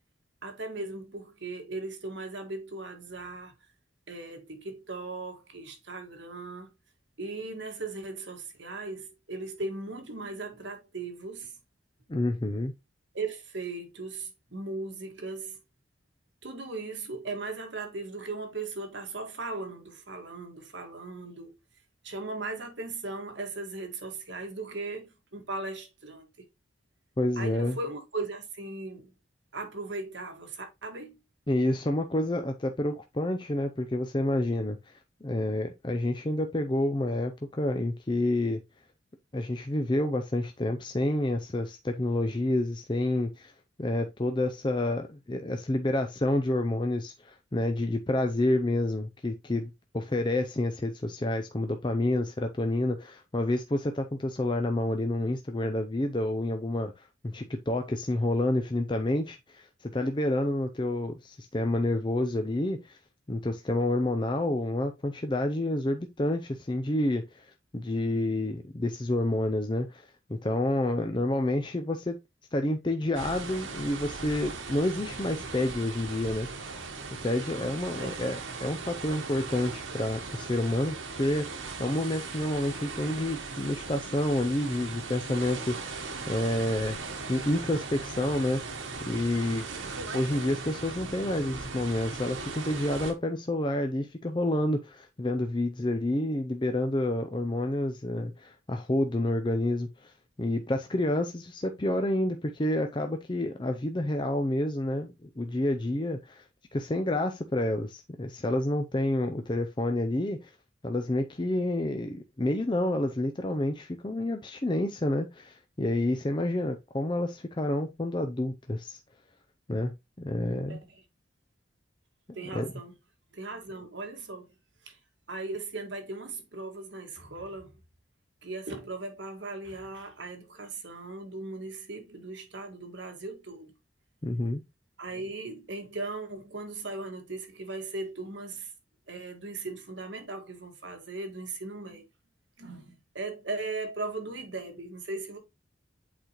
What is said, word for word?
Até mesmo porque eles estão mais habituados a eh, TikTok, Instagram, e nessas redes sociais eles têm muito mais atrativos, Uhum. efeitos, músicas, tudo isso é mais atrativo do que uma pessoa estar só falando, falando, falando. Chama mais atenção essas redes sociais do que um palestrante. Pois Aí não é. foi uma coisa assim aproveitável, sabe? E isso é uma coisa até preocupante, né? Porque você imagina, é, a gente ainda pegou uma época em que a gente viveu bastante tempo sem essas tecnologias e sem é, toda essa, essa liberação de hormônios, né, de, de prazer mesmo, que, que oferecem as redes sociais, como dopamina, serotonina. Uma vez que você está com o teu celular na mão ali num Instagram da vida ou em alguma um TikTok assim rolando infinitamente, você está liberando no teu sistema nervoso ali, no teu sistema hormonal, uma quantidade exorbitante assim de de desses hormônios, né? Então, normalmente você estaria entediado e você não existe mais tédio hoje em dia, né? O tédio é uma é, é um fator importante para o ser humano, porque é um momento que normalmente ele tem de, de meditação ali, de, de pensamento, é, de introspecção, né? E hoje em dia as pessoas não têm mais esses momentos. Ela fica entediada, ela pega o celular ali e fica rolando, vendo vídeos ali, liberando hormônios, é, a rodo no organismo. E para as crianças isso é pior ainda, porque acaba que a vida real mesmo, né? O dia a dia fica sem graça para elas. Eh, Se elas não têm o o telefone ali, elas meio que. Meio não, elas literalmente ficam em abstinência, né? E aí você imagina como elas ficarão quando adultas, né? Tem É, razão, tem razão. Olha só, aí esse ano vai ter umas provas na escola, que essa prova é para avaliar a educação do município, do estado, do Brasil todo. uhum, Aí, então, quando saiu a notícia que vai ser turmas eh, do ensino fundamental que vão fazer, do ensino médio. É, é prova do IDEB, não sei se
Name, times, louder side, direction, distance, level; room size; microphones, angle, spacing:
voice 1, 0.4-3.5 4.1-6.7 7.2-11.5 13.1-15.6 16.4-21.6 22.0-26.5 27.4-29.1 29.5-31.2 78.0-78.3 120.7-121.0 122.3-122.9 123.3-124.5 124.8-125.0 125.3-127.7 128.4-133.7 135.0-138.7 139.1-142.1 142.6-145.4, right 3 dB, 70° right, 1.6 m, -38 dB
voice 2, 12.1-12.7 27.2-27.8 31.5-38.6 39.3-43.5 43.8-63.0 63.3-67.5 67.7-72.2 72.5-76.7 77.2-86.0 86.3-87.0 87.3-88.6 89.0-89.7 90.1-100.1 100.4-106.4 106.7-110.5 110.8-119.0 119.7-120.8 122.4-122.7 134.2-134.6, left 1 dB, 25° left, 0.5 m, -29 dB
sound 1, 73.1-93.1, right 4 dB, 85° right, 1.3 m, -38 dB
8.0 x 4.2 x 3.0 m
head